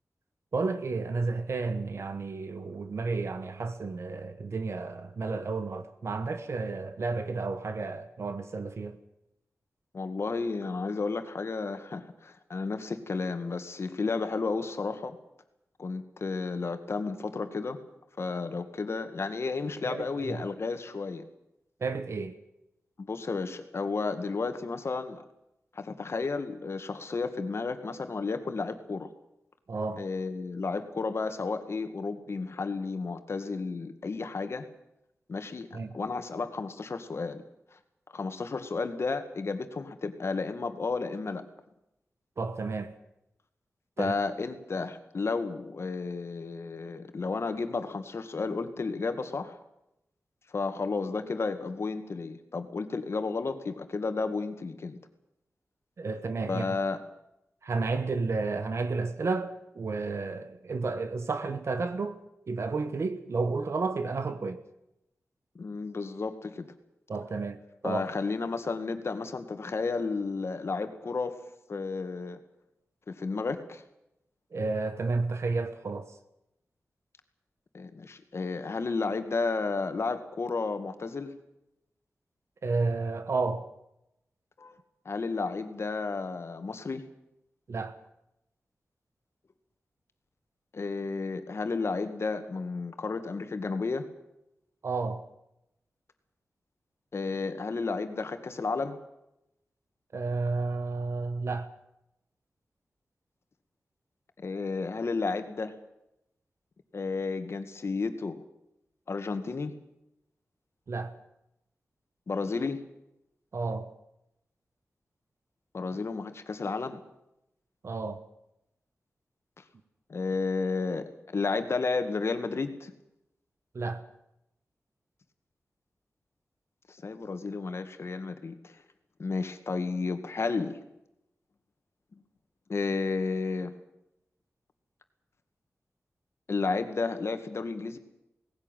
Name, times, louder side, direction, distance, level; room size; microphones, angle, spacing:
voice 1, 0.5-9.0 19.9-20.4 21.8-22.4 29.7-30.0 35.7-35.9 42.4-42.9 44.0-44.1 56.0-56.8 57.6-64.6 67.1-67.6 67.8-68.1 74.5-76.1 82.6-83.7 87.7-88.0 94.8-95.2 100.1-101.7 110.9-111.1 113.5-113.9 117.8-118.2 123.7-124.0, right 3 dB, 65° right, 1.2 m, -32 dB
voice 2, 9.9-15.2 15.8-17.8 18.2-21.3 23.0-25.2 25.7-29.1 30.0-34.7 35.3-37.4 38.1-41.5 44.0-49.6 50.5-55.0 56.5-57.0 65.6-66.7 67.8-71.4 71.7-72.4 73.1-73.8 77.7-81.4 84.6-84.8 85.1-87.1 90.7-94.1 97.1-99.0 104.4-105.7 106.9-108.4 109.1-109.7 112.3-112.8 115.7-117.0 120.1-122.9 126.9-128.7 129.2-130.8 132.7-133.7 136.5-138.0, left 4 dB, 60° left, 1.9 m, -32 dB
18.0 x 17.0 x 9.1 m
wide cardioid pair, 100°, 5 cm